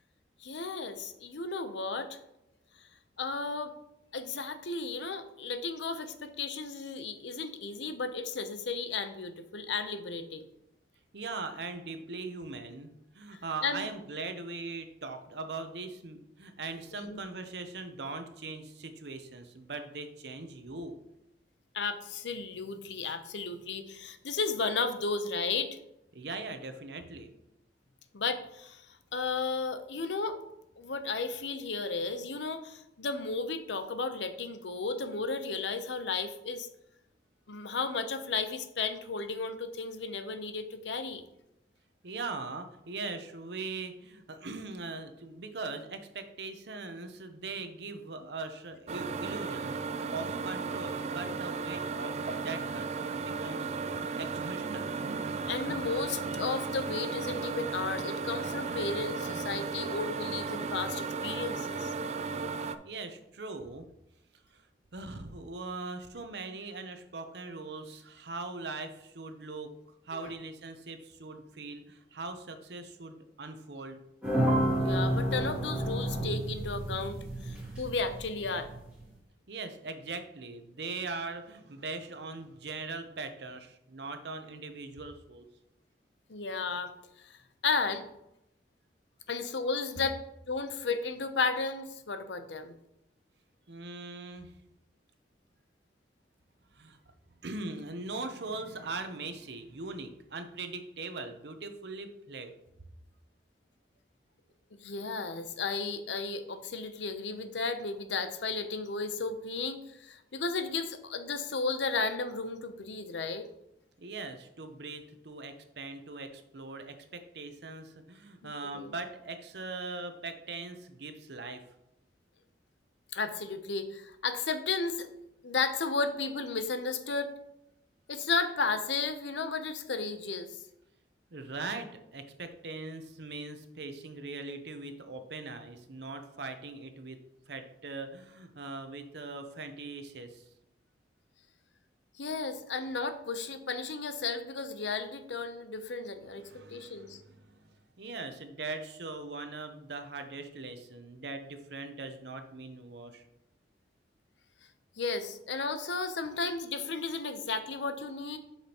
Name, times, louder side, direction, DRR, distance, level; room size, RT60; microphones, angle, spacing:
voice 1, 0.4-2.2 3.2-3.7 4.1-10.5 13.3-13.9 16.9-17.2 21.7-25.8 28.1-28.8 29.1-30.4 30.8-36.7 37.5-41.2 55.5-61.9 70.1-70.3 74.8-78.7 86.3-86.9 87.2-88.0 89.3-90.2 90.5-92.7 104.7-113.5 118.4-118.9 123.1-125.1 125.4-127.3 128.1-130.6 142.2-147.2 155.0-158.4, left 4 dB, 80° left, 9 dB, 0.7 m, -34 dB
voice 2, 11.1-12.9 13.1-21.0 26.1-27.3 42.0-49.8 50.1-54.9 62.8-63.9 64.5-64.6 64.9-69.7 70.1-74.0 79.5-85.5 93.7-94.5 96.8-97.0 97.4-102.5 114.0-121.6 131.3-137.2 137.5-140.4 146.4-147.7 148.0-153.2, right 3 dB, 65° right, 8 dB, 0.8 m, -41 dB
sound 1, 48.9-62.8, right 4 dB, 35° right, 0.3 m, -35 dB
sound 2, 74.2-78.9, right 1 dB, 10° right, 2.5 m, -30 dB
8.4 x 5.8 x 3.0 m, 0.83 s
head